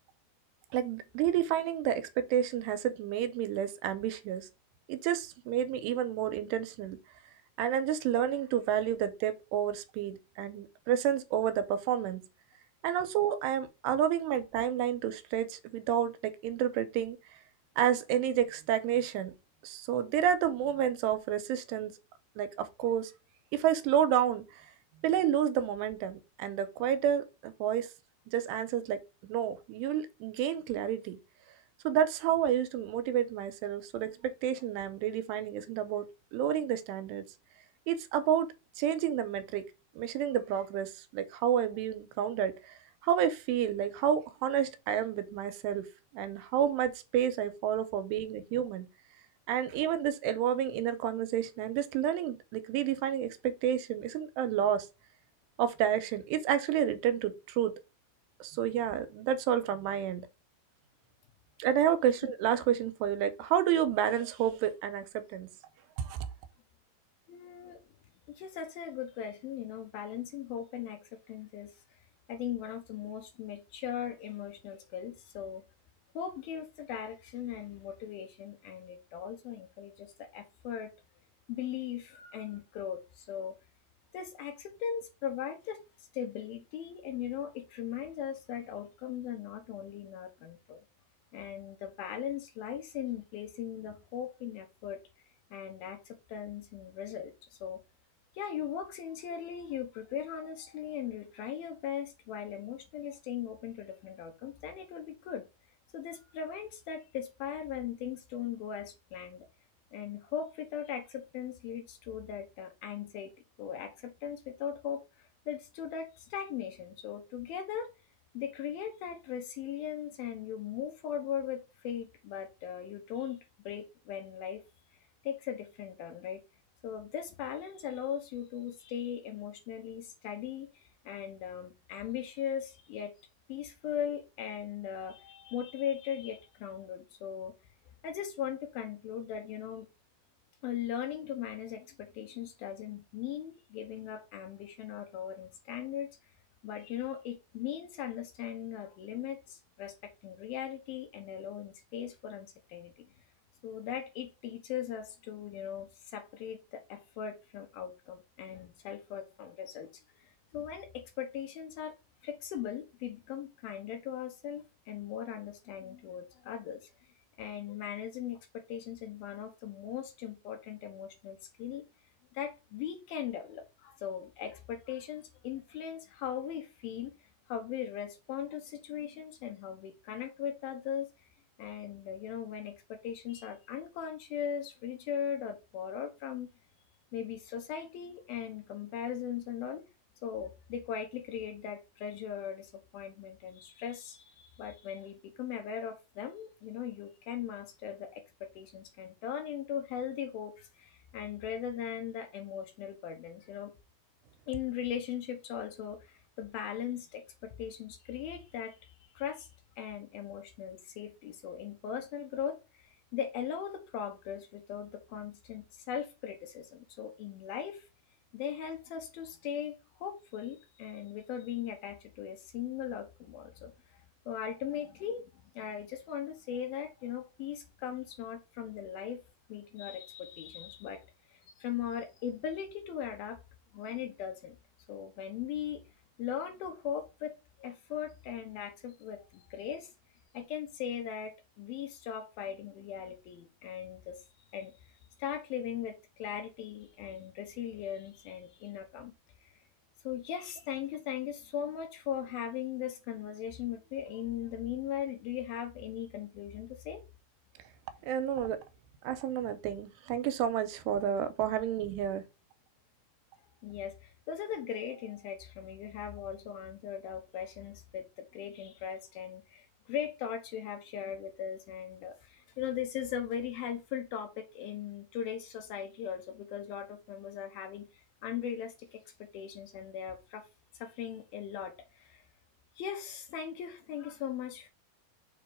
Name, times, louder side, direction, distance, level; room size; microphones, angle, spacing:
voice 1, 0.7-4.5 4.9-7.0 7.6-12.2 12.8-17.2 17.8-19.3 19.6-22.0 22.4-23.1 23.5-24.4 25.0-27.9 28.3-31.2 31.8-36.0 36.3-37.3 37.9-38.5 38.8-39.7 40.0-42.7 43.0-45.9 46.1-48.9 49.5-54.9 55.6-57.8 58.4-60.3 61.6-65.5 66.0-66.2 258.0-258.6 259.0-262.3, right 10 dB, 90° right, 2.8 m, -30 dB
voice 2, 67.3-67.8 68.3-71.7 72.3-75.6 76.1-80.9 81.5-83.6 84.1-85.8 86.1-90.8 91.3-95.0 95.5-97.8 98.3-105.5 105.9-109.5 109.9-113.3 113.6-115.0 115.5-117.9 118.3-124.6 125.2-126.4 126.8-133.1 133.5-137.5 138.0-139.9 140.6-146.1 146.6-153.1 153.6-159.9 160.5-162.0 162.2-166.9 167.4-171.9 172.3-181.1 181.6-186.5 187.1-189.8 190.2-203.7 204.5-209.5 209.8-217.9 218.3-223.7 224.3-229.2 229.5-231.0 231.3-233.4 233.7-234.6 234.9-235.8 236.2-239.9 240.3-249.1 249.4-249.6 250.0-257.0 263.6-280.5 280.7-282.2 282.8-284.7, left 9 dB, 75° left, 2.5 m, -39 dB
6.8 x 3.1 x 4.9 m
omnidirectional pair, 4.8 m